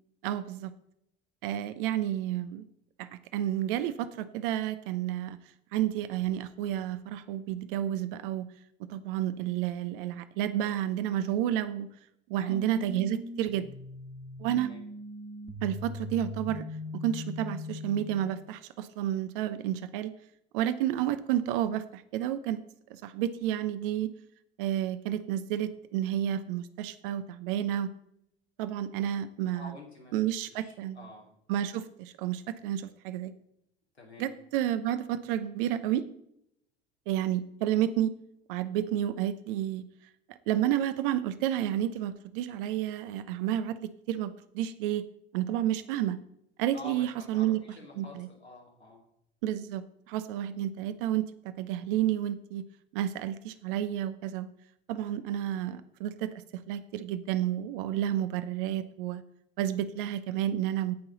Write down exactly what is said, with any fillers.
آه بالضبط. آآ يعني ع كان جالي فترة كده كان عندي يعني أخويا فرحه بيتجوّز بقى و وطبعًا ال ال العائلات بقى عندنا مشغولة و وعندنا تجهيزات كتير جدًا، وأنا الفترة دي يعتبر ما كنتش متابعة السوشيال ميديا ما بافتحش أصلًا بسبب الانشغال، ولكن أوقات كنت آه بافتح كده وكانت ص صاحبتي يعني دي آآ كانت نزّلت إن هي في المستشفى وتعبانة، طبعًا أنا آه، ما وأنتِ ما مش شُفتيش فاكرة آه. ما شُفتش آه، مش فاكرة إن أنا شُفت حاجة زي كده. تمام. جات بعد فترة كبيرة أوي، يعني كلمتني وعاتبتني وقالت لي لمّا أنا بقى طبعًا قُلت لها: "يعني أنتِ ما بترديش عليَّ، أ عمّالة أبعت لِك كتير ما بترديش ليه؟" أنا طبعًا مش فاهمة، قالت آه، لي: مش ما "حصل منِّك تعرفيش واحد، اللي اتنين، تلاتة" حاصل، آه، آه. بالضبط، "حصل واحد، اتنين، تلاتة وأنتِ بتتجاهليني وأنتِ ما سألتيش عليَّ." وكذا، طبعًا أنا فضلت أتأسف لها كتير جدًا و وأقول لها مبررات و وأثبت لها كمان إن أنا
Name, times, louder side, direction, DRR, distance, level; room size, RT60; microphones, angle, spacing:
voice 1, 0.2-0.7 1.4-2.6 3.0-5.4 5.7-8.5 8.9-11.9 12.3-13.7 14.4-14.7 15.6-16.6 17.0-20.1 20.5-22.6 22.9-24.1 24.6-27.9 28.6-29.7 30.1-31.1 31.5-33.3 34.2-36.0 37.1-38.1 38.5-39.8 40.5-45.0 45.3-46.2 46.6-47.6 48.0-48.3 49.4-51.2 51.6-52.6 52.9-54.5 54.9-56.3 56.7-59.2 59.6-60.9, right 11 dB, 55° right, 13 dB, 0.8 m, -30 dB
sound 1, 12.5-18.4, left 2 dB, 35° right, 1.8 m, -40 dB
voice 2, 14.5-14.9 29.5-31.3 33.9-34.4 46.7-49.0, left 1 dB, 90° left, -3 dB, 2.8 m, -48 dB
16.5 x 5.6 x 4.0 m, 0.74 s
figure-of-eight pair, 65°, 31 cm